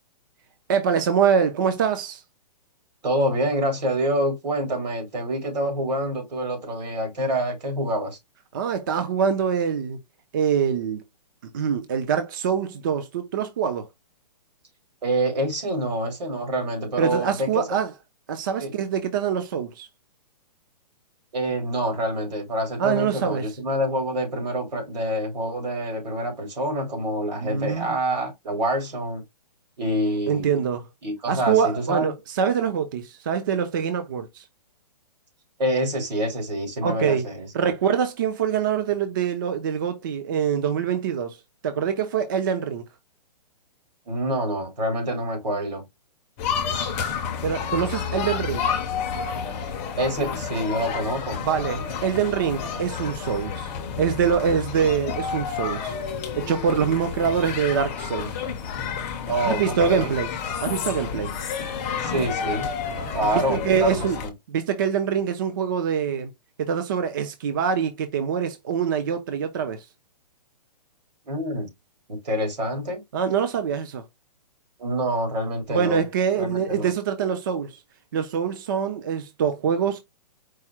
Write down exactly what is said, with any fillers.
Épale, Samuel, ¿cómo estás? Todo bien, gracias a Dios. Cuéntame, te vi que estabas jugando tú el otro día. ¿Qué era? ¿Qué jugabas? Ah, estaba jugando el, el, el Dark Souls dos. ¿Tú, tú lo has jugado? Eh, ese no, ese no realmente, Pero tú pero has ¿de qué se- jugado, ¿sabes eh, qué, de qué tratan los Souls? eh, no, realmente, para serte Ah, no lo honesto, no. Yo soy sabes. más de juegos de primero pre- de juegos de, de primera persona, como la Mm, G T A, la Warzone y, entiendo. y Has cosas así, ¿tú jugado, sabes? bueno, ¿sabes de los G O T Ys? ¿Sabes de los The Game Awards? Eh, ese sí, ese sí, sí me Ok, veía ese, ese. ¿recuerdas quién fue el ganador del, de lo- del G O T Y en dos mil veintidós? ¿Te acordé que fue Elden Ring? No, no, realmente no me acuerdo. Pero, ¿conoces Elden Ring? Ese sí, yo lo conozco. Vale, Elden Ring es un Souls. Es de lo, es de, es un Souls. Hecho por los mismos creadores de Dark Souls. ¿Has Oh, visto ok. gameplay? ¿Has visto gameplay? Sí, sí, ¿Viste claro, que claro es que un, sí. viste que Elden Ring es un juego de que trata sobre esquivar y que te mueres una y otra y otra vez? Mm, interesante. Ah, no lo sabías eso. No, realmente Bueno, es no, que realmente de no. eso tratan los Souls. Los Souls son estos juegos.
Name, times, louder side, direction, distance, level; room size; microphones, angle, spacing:
voice 1, 0.7-2.2 8.5-10.0 10.3-11.0 11.5-13.9 17.0-17.9 18.3-19.9 22.8-23.5 27.4-27.9 30.3-30.8 31.3-34.4 36.8-37.3 37.5-41.4 41.6-42.8 47.4-48.6 51.4-53.7 54.0-56.0 56.4-58.5 59.4-60.3 60.6-61.3 63.2-64.2 64.5-66.3 66.6-69.9 73.1-74.0 75.7-77.8 78.1-80.0, right 7 dB, 30° right, 0.4 m, -24 dB
voice 2, 3.0-8.2 15.0-17.6 18.6-18.7 21.3-29.2 29.8-30.6 31.0-32.1 35.6-37.7 44.1-45.8 50.0-51.4 59.2-60.1 62.0-62.7 63.1-64.3 71.3-71.7 72.2-73.0 74.8-76.0 76.4-76.9, right 1 dB, 85° right, 2.7 m, -26 dB
sound 1, 46.4-64.3, left 6 dB, 20° left, 0.5 m, -30 dB
4.7 x 2.0 x 4.2 m
hypercardioid pair, 170°, 21 cm